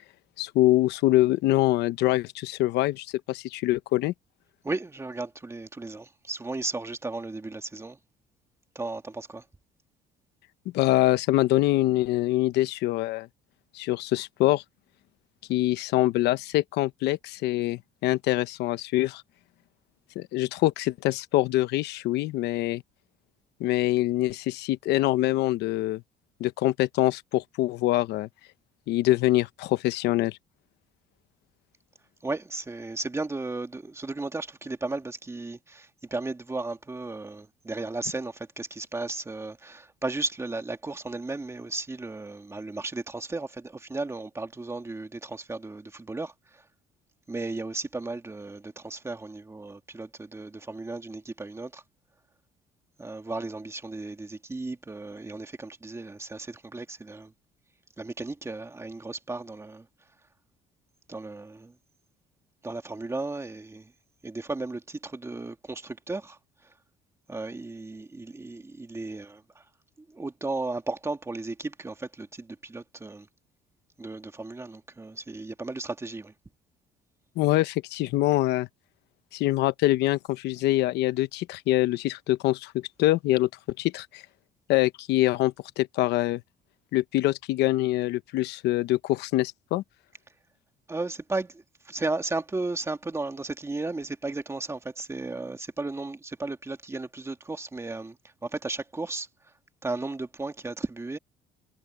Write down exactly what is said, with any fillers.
sous, sous le nom euh, Drive to Survive. Je sais pas si tu le connais. Oui, je regarde tous les, tous les ans. Souvent, il sort juste avant le début de la saison. T'en, t'en penses quoi? Bah, ça m'a donné une, une idée sur, euh, sur ce sport qui semble assez complexe et, et intéressant à suivre. C'est- Je trouve que c'est un sport de riche, oui, mais, mais il nécessite énormément de, de compétences pour pouvoir euh, y devenir professionnel. Ouais, c'est, c'est bien de, de- ce documentaire, je trouve qu'il est pas mal parce qu'il il permet de voir un peu euh, derrière la scène, en fait, qu'est-ce qui se passe. Euh, pas juste le- la, la course en elle-même, mais aussi le, bah, le marché des transferts. En fait, au final, on parle tout le temps du- des transferts de, de footballeurs. Mais il y a aussi pas mal de, de transferts au niveau euh, pilote de, de Formule un d'une équipe à une autre, euh, voir les ambitions des, des équipes. Euh, et en effet, comme tu disais, là, c'est assez complexe et la, la mécanique euh, a une grosse part dans, le, dans, le, dans la Formule un. Et, et des fois, même le titre de constructeur, euh, il, il- il- il est euh, autant important pour les équipes qu'en fait le titre de pilote euh, de, de Formule un. Donc euh, c'est- il y a pas mal de stratégies, oui. Ouais, effectivement, euh, si je me rappelle bien, comme je disais, il y a, il y a deux titres. Il y a le titre de constructeur, il y a l'autre titre euh, qui est remporté par euh, le pilote qui gagne euh, le plus euh, de courses, n'est-ce pas? Euh, c'est pas, ex- c'est un, c'est un peu, c'est un peu dans, dans cette lignée-là, mais c'est pas exactement ça en fait. C'est euh, c'est pas le nombre, c'est pas le pilote qui gagne le plus de courses, mais euh, en fait à chaque course, tu as un nombre de points qui est attribué.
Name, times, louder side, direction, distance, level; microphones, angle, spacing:
voice 1, 0.4-4.1 10.7-13.3 13.7-14.6 15.5-19.2 20.2-22.8 23.6-26.0 26.4-28.3 28.9-30.4 77.4-78.7 79.3-83.5 83.8-84.2 84.7-86.4 86.9-89.8, left 16 dB, 85° left, 0.9 m, -24 dB
voice 2, 4.6-8.0 8.8-9.4 32.2-46.6 47.3-51.8 53.0-57.3 58.0-59.9 61.1-61.7 62.6-63.9 64.2-66.4 67.3-69.6 70.0-73.3 74.0-76.3 90.9-98.2 98.4-99.3 99.8-101.2, right 3 dB, 15° right, 2.2 m, -35 dB
cardioid pair, 110°, 17 cm